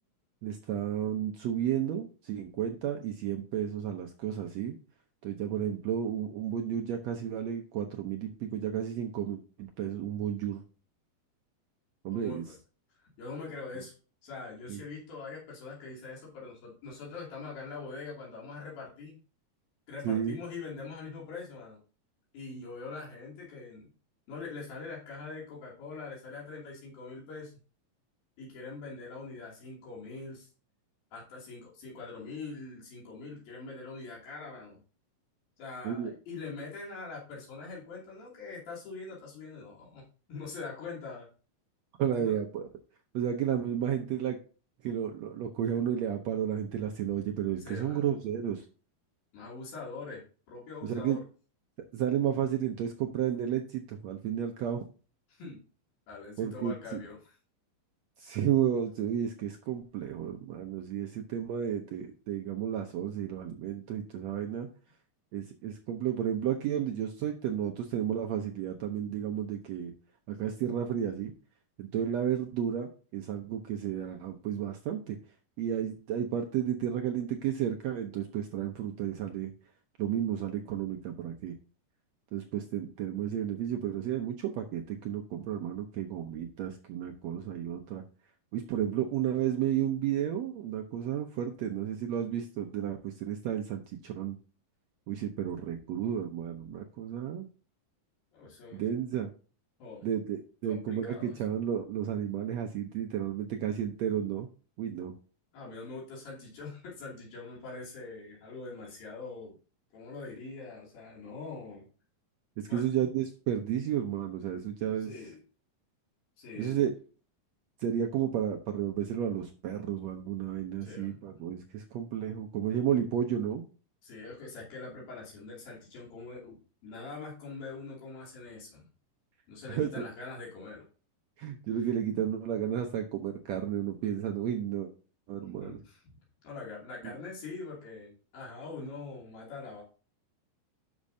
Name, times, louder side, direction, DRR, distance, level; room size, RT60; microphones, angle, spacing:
voice 1, 0.4-4.8 5.2-10.6 12.0-12.4 14.7-14.8 20.0-20.4 35.8-36.1 42.0-42.7 43.1-44.4 44.8-48.6 50.8-51.2 51.9-54.8 56.4-57.0 58.2-64.7 65.3-69.9 70.3-71.3 71.8-75.2 75.6-79.5 80.0-81.5 82.3-88.0 88.5-94.4 95.1-97.5 98.7-99.3 100.0-104.5 104.8-105.1 112.6-115.1 116.6-116.9 117.8-123.6 129.7-130.1 131.4-134.9 135.3-135.8 137.0-137.1, right 9 dB, 85° right, 3 dB, 1.5 m, -32 dB
voice 2, 12.1-12.6 13.2-13.9 14.2-19.2 19.9-21.8 22.3-23.9 24.3-27.5 28.4-30.5 31.1-34.8 35.6-40.0 40.3-41.3 42.1-42.4 47.6-48.0 49.3-51.2 55.3-55.6 56.1-57.4 71.9-72.0 98.3-98.8 99.8-100.1 100.7-101.4 105.5-109.6 109.9-111.9 112.7-112.8 115.0-115.4 116.4-116.9 120.8-121.4 124.0-126.6 126.8-128.9 129.5-130.9 135.6-136.0 136.4-139.8, left 4 dB, 75° left, -4 dB, 4.4 m, -43 dB
11.5 x 6.4 x 2.7 m, 0.37 s
omnidirectional pair, 4.1 m